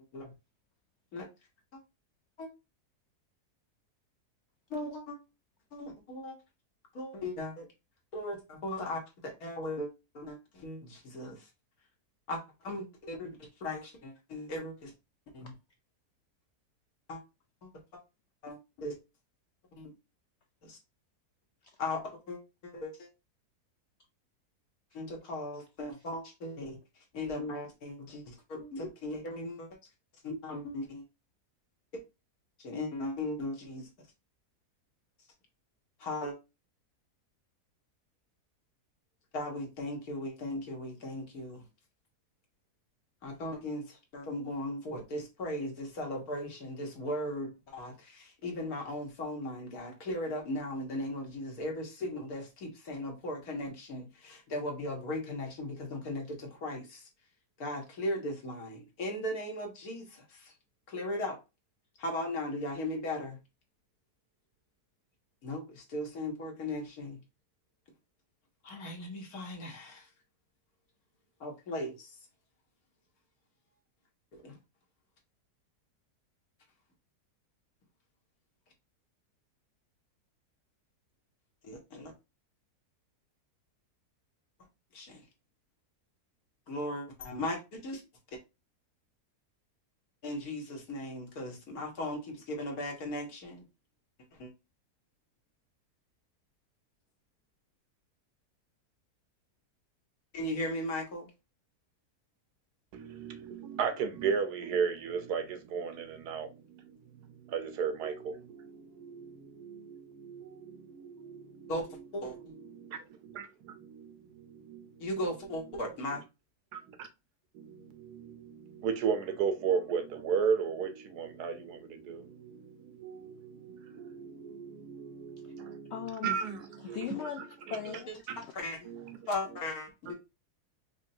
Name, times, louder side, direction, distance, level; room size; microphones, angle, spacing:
voice 1, 4.7-5.2 5.7-6.4 6.9-7.7 8.1-9.9 10.1-11.5 12.3-14.9 15.3-15.5 17.1-17.2 17.6-18.0 18.4-18.9 19.7-19.9 20.6-20.8 21.8-23.1 24.9-29.7 30.2-31.0 31.9-32.0 32.6-33.9 36.0-36.4 39.3-41.7 43.2-57.1 57.6-60.5 60.9-61.4 62.0-63.4 65.4-67.2 68.6-70.1 71.4-72.2 74.3-74.6 81.6-82.1 84.9-85.3 86.7-88.0 88.3-88.4 90.2-93.6 94.3-94.5 100.3-101.3 111.7-112.5 115.0-116.2 128.1-128.2 128.5-128.9 129.3-130.1, left 1 dB, 65° left, 1.6 m, -38 dB
voice 2, 102.9-111.7 112.7-115.1 116.7-117.1 117.5-127.0 127.7-127.8 128.3-128.4 128.9-129.0, right 6 dB, 80° right, 1.3 m, -35 dB
voice 3, 125.9-126.4 126.8-128.5, left 8 dB, 85° left, 0.6 m, -39 dB
5.1 x 2.4 x 2.7 m
omnidirectional pair, 1.7 m